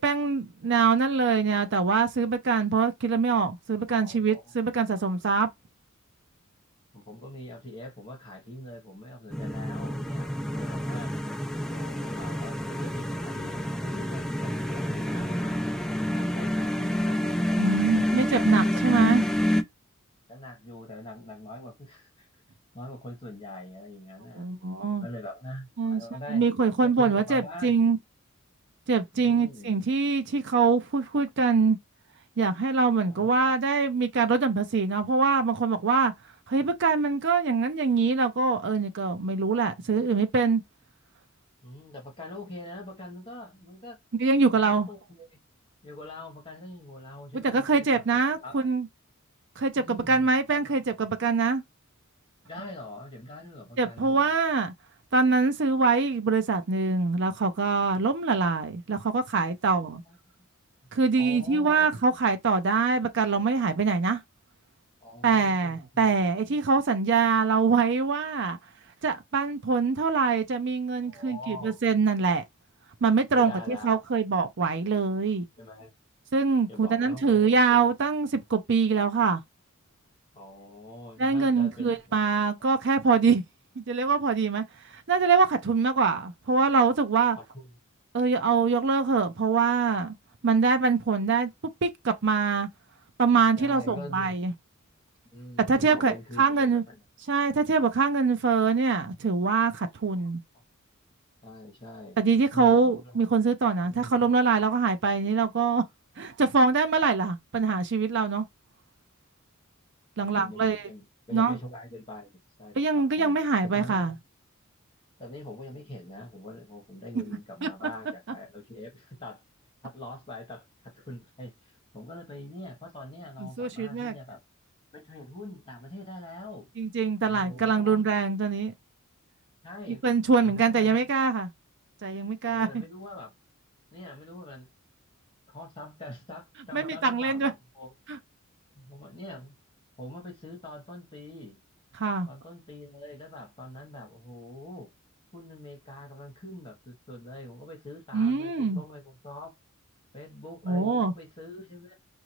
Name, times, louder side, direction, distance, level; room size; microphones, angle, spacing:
voice 1, 0.0-5.5 17.6-19.2 24.4-25.1 25.8-26.0 26.3-28.0 28.9-31.8 32.4-36.1 36.5-40.6 44.2-44.9 47.3-48.9 49.6-51.6 53.8-54.7 55.1-60.0 60.9-64.2 65.2-68.6 69.0-72.4 73.0-75.4 76.3-79.4 81.2-83.4 83.8-84.6 84.9-87.4 88.1-90.1 90.4-91.5 91.8-92.7 93.2-94.5 95.7-96.8 97.3-100.4 102.2-105.8 106.2-108.5 110.2-110.9 111.3-111.6 112.8-114.1 117.6-117.7 123.4-124.1 126.8-128.7 130.0-131.5 132.0-132.8 136.7-137.5 138.1-138.2 142.0-142.3 148.1-148.8 150.7-151.1, right 4 dB, 55° right, 0.5 m, -24 dB
voice 2, 3.9-4.5 5.0-5.1 6.9-15.7 16.1-19.2 20.3-22.3 22.7-26.4 26.8-27.7 29.1-29.7 33.1-33.5 39.8-39.9 41.6-44.0 44.5-45.3 45.8-48.5 49.8-50.7 52.4-54.3 59.6-60.5 61.2-61.9 65.0-66.1 71.0-71.8 73.3-73.9 75.6-75.9 76.7-77.9 80.3-82.1 87.4-87.8 93.6-94.5 95.3-97.0 100.1-100.2 101.4-102.2 102.5-103.2 103.8-104.1 110.2-113.3 113.7-114.2 115.2-119.4 119.8-124.4 124.9-126.7 127.2-128.0 129.6-130.0 130.4-131.0 132.4-133.3 133.9-134.7 135.5-137.9 138.8-139.5 140.0-141.6 142.3-144.9 145.3-149.5 150.1-151.9, left 1 dB, 25° left, 1.8 m, -43 dB
sound 1, 9.3-19.6, equal, ahead, 0.4 m, -28 dB
4.8 x 2.6 x 3.0 m
head